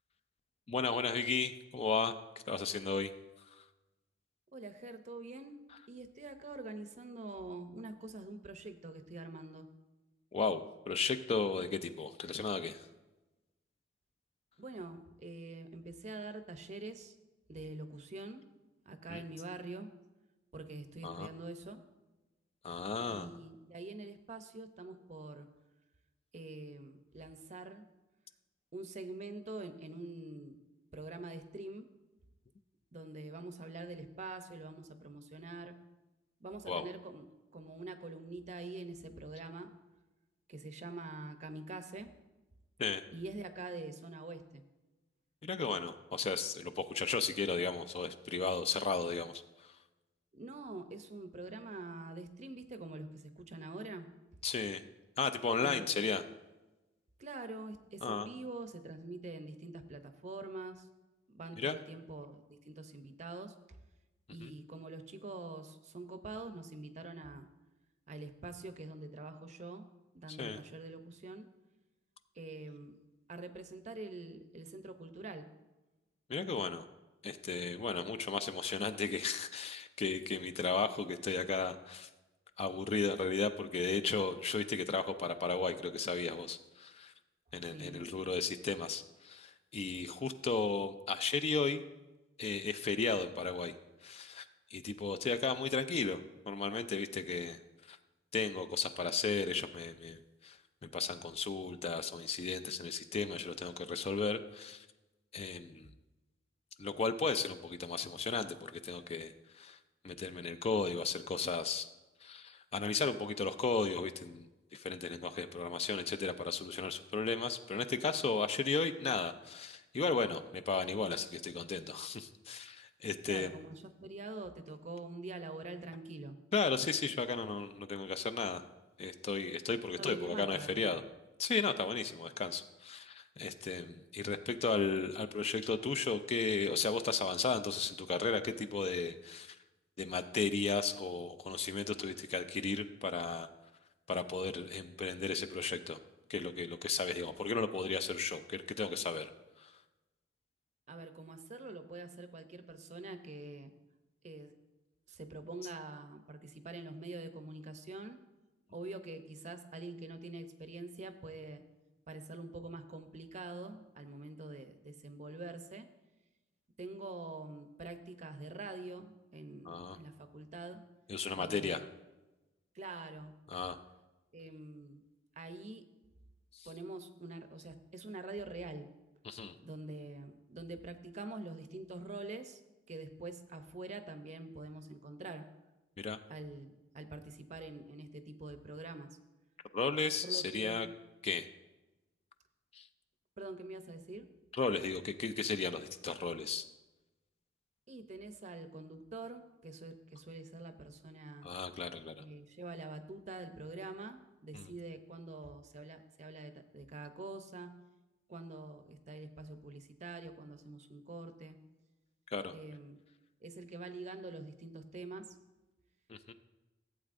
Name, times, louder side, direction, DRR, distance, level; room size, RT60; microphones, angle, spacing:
voice 1, 0.7-2.1 2.5-3.1 3.5-3.6 10.3-12.9 19.1-19.2 21.0-21.3 22.6-23.3 36.7-36.8 42.8-43.0 45.4-49.7 54.4-54.8 55.2-56.2 58.0-58.3 61.6-61.8 64.4-64.5 70.3-70.6 76.3-76.8 77.2-82.1 82.6-87.1 87.5-91.8 92.4-93.7 94.0-94.5 94.7-97.6 97.9-98.0 98.3-104.9 105.3-105.9 106.8-109.8 110.0-111.9 112.2-123.5 126.5-128.6 129.0-131.0 131.4-139.6 140.0-143.5 144.1-146.0 146.3-149.3 149.6-149.8 169.7-170.0 171.1-171.8 173.5-173.8 176.5-176.7 179.3-179.6 186.0-186.2 189.7-190.9 191.2-191.5 192.7-192.9 194.5-196.7 201.4-202.2 204.5-204.7 212.3-212.5 216.1-216.3, left 4 dB, 35° left, 11 dB, 0.4 m, -35 dB
voice 2, 4.5-5.6 5.9-9.7 14.6-17.2 17.5-18.4 18.9-19.9 20.5-21.8 23.1-25.5 26.3-27.8 28.7-30.6 30.9-31.9 32.9-35.8 36.4-37.3 37.5-39.7 40.5-42.1 43.1-44.6 50.3-54.1 55.6-56.1 57.2-60.9 61.3-63.8 64.3-67.5 68.1-69.9 70.1-71.5 72.4-73.0 73.3-75.5 87.7-88.1 123.3-126.4 130.0-131.0 150.9-153.7 154.2-154.5 155.1-158.2 158.7-161.6 162.1-165.9 166.8-170.8 171.3-171.9 172.7-173.3 174.3-175.0 175.4-175.8 176.6-178.9 179.6-182.6 182.9-185.4 186.3-189.1 190.2-191.0 193.4-194.3 197.9-201.5 202.2-207.7 208.3-211.6 212.5-213.0 213.4-215.3, right 2 dB, 40° right, 9 dB, 0.6 m, -46 dB
15.0 x 8.0 x 2.5 m, 1.1 s
head